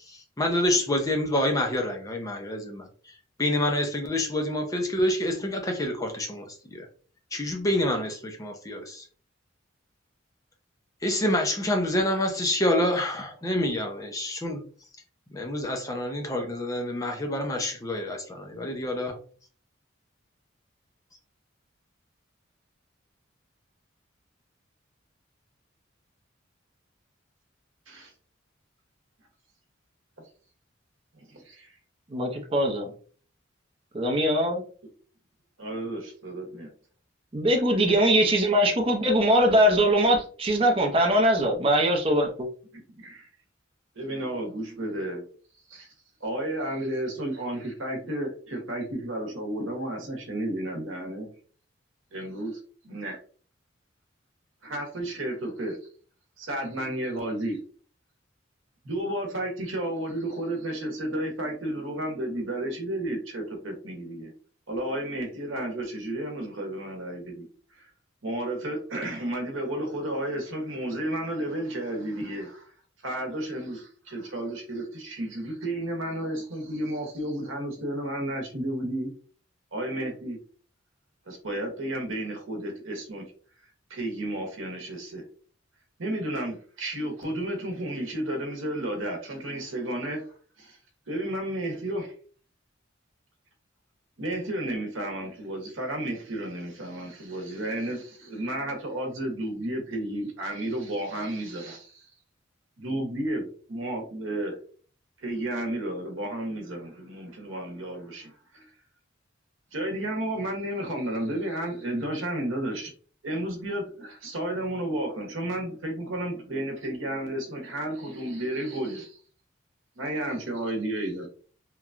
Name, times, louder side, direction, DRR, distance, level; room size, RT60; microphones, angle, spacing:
voice 1, 0.0-6.9 7.3-9.1 11.0-14.6 15.3-19.2, left 1 dB, 15° left, 3 dB, 0.4 m, -27 dB
voice 2, 31.2-31.7 35.6-36.7 42.9-43.3 43.9-45.2 45.7-45.9 46.2-51.3 52.1-53.2 54.6-55.8 56.4-57.6 58.8-64.3 64.7-67.5 68.2-72.7 73.0-79.1 79.7-80.4 81.3-83.3 83.9-85.2 86.0-90.2 90.6-90.8 91.1-92.1 94.2-102.1 102.8-103.4 103.7-104.6 105.2-108.7 109.7-112.9 113.2-119.2 120.0-121.3, right 1 dB, 85° right, 3 dB, 0.9 m, -32 dB
voice 3, 32.1-32.9 33.9-34.6 37.3-42.5, equal, 30° right, 1 dB, 0.6 m, -22 dB
3.0 x 2.2 x 2.4 m, 0.42 s
head